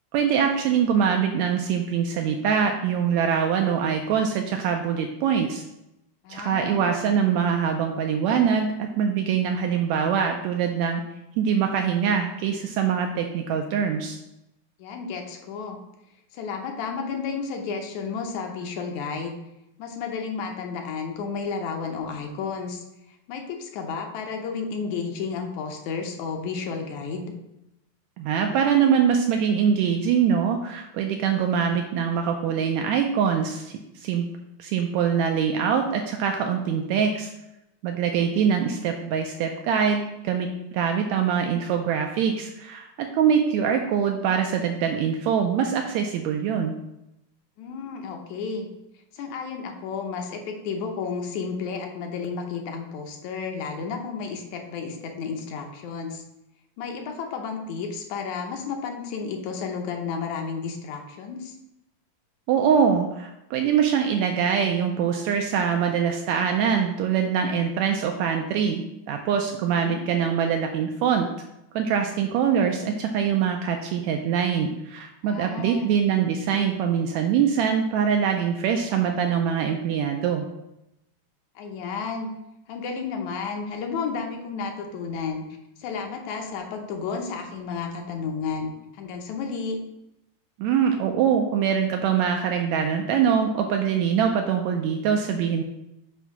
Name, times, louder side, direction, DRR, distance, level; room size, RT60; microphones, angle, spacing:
voice 1, 0.1-5.6 6.3-11.0 11.4-14.2 28.2-34.3 34.6-37.3 37.8-46.8 62.5-71.3 71.8-80.5 90.6-95.6, right 7 dB, 80° right, 4 dB, 1.6 m, -23 dB
voice 2, 6.2-6.9 14.8-15.8 16.3-19.4 19.8-27.3 47.6-48.7 49.1-56.2 56.8-61.5 69.7-70.0 75.2-75.9 81.6-82.3 82.7-85.4 85.8-89.8, left 5 dB, 75° left, 3 dB, 2.0 m, -32 dB
8.0 x 2.7 x 5.8 m, 0.88 s
omnidirectional pair, 3.6 m